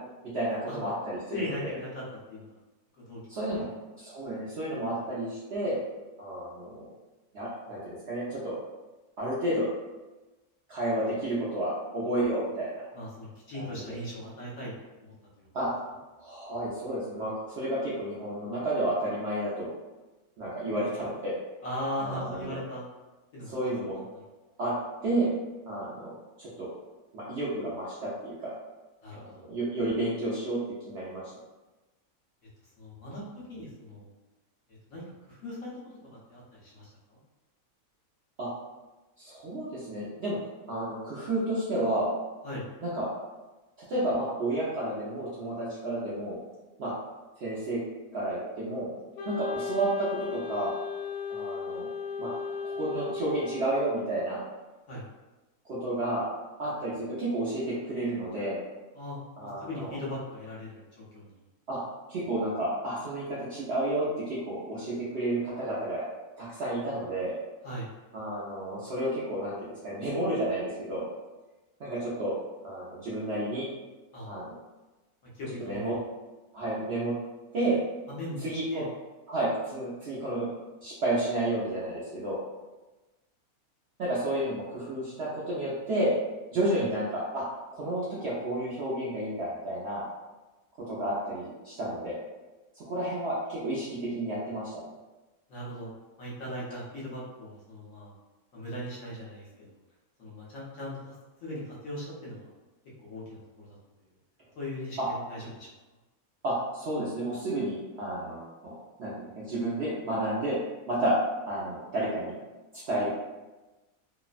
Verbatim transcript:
みたいなこともあったりするので。なかったっていうか、ことを聞そういうのもそうだね、そういうのもあったりして、あの、ななんていうんですかね、ちょっと、ある程度会話できることは覚えようみたいなまあ、そのきちんとした感じで。印象を与えたいと思ったということであ、すか？はい、そうですね。まあ、それが結構日本の中では当たり前だと、なんか言われたので、ああ、なるほど、言われあの、たっていうのもそういうのもはい。あって、あの、ちょっと、ま、意欲が増したっていうか、なるほど。あの、よより勉強しようっていう気になりました。えっと、その学ぶ時にその、えっと、何か工夫されたこととかってあったりしましたか？あ、そうですね。でも、あの、工夫としては、はい。なんか、例えば、ま、親からでも友達からでも、ま、先生から言っても、なんか教わったこととか、あの、ま、ここの表現違うよみたいなはい。ことがあったりすると結構教えてくれるので、ああ、もうすぐにフィーあのドバックが得られる状況にあ、結構なんか、あ、その言い方違うよって結構教えてくれる方々がたくさんいたので、はい。あの、それを結構なんていうんですかね、メモるじゃないですけど、なんかちょっと、あの、自分なりに、ああ、の、ま、記憶ちょっとメモに留めて。はい、メモって、あ、メモをし次こてはい、つ次この失敗をしないようにじゃないですけどなんかそういうのも工夫したことによって、徐々になんか、あ、この時はこういう表現がいいんだみたいなことがあったりしたので、そこら辺は結構意識的にやってましたね。なるほど。ま、いただいたフィードバックをその、まあ、ま、無駄にしないじゃないですけど、その、ま、ちゃんちゃんとたすすぐに活用したっていうのが結構大きなところだったという、そういう認識あで大丈夫でしょうか？あ、そうですね。もうすぐに、あの、なんていうんですかね、自分で学んで、また、あの、誰かに伝え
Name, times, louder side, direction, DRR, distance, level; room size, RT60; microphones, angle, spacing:
voice 1, 0.2-1.8 3.3-3.7 4.0-5.8 6.2-6.9 7.3-8.6 9.2-9.7 10.7-12.8 13.5-13.7 15.5-15.7 16.2-19.7 20.4-21.3 22.0-22.6 23.5-24.0 24.6-24.7 25.0-25.3 25.7-26.1 26.4-26.7 27.1-28.5 29.5-30.6 30.9-31.2 38.4-38.5 39.2-40.4 40.7-42.1 42.8-43.1 43.9-46.4 46.8-46.9 47.4-47.8 48.1-48.9 49.3-50.7 51.3-51.9 52.2-52.3 52.6-54.4 55.6-56.3 56.6-58.6 59.4-60.0 61.7-61.8 62.1-66.0 66.4-67.4 68.1-71.1 71.8-72.4 72.6-73.7 74.3-74.5 75.6-76.0 76.5-77.2 77.5-77.8 78.4-78.8 79.3-80.5 80.8-82.4 84.0-86.1 86.5-87.4 87.7-90.0 90.8-92.2 92.8-94.7 105.0-105.1 106.4-110.6 110.9-111.1 111.5-112.4 112.7-113.1, right 1 dB, 65° right, -8 dB, 0.7 m, -31 dB
voice 2, 1.3-2.0 2.3-2.5 3.1-3.2 3.5-3.7 12.9-15.1 21.6-22.8 23.3-23.7 29.0-29.4 32.8-33.2 33.5-34.1 34.9-35.0 35.3-35.7 36.1-37.2 42.4-42.7 54.9-55.1 58.9-61.3 67.6-67.9 74.1-74.3 75.3-75.9 78.1-78.9 95.5-95.9 96.2-98.1 98.5-99.5 100.2-101.1 101.4-102.5 103.0-103.7 104.6-105.7, left 1 dB, 65° left, -6 dB, 1.1 m, -39 dB
Wind instrument woodwind instrument, 49.2-54.3, left 5 dB, 85° left, 1.1 m, -36 dB
3.0 x 2.0 x 2.4 m, 1.1 s
omnidirectional pair, 1.6 m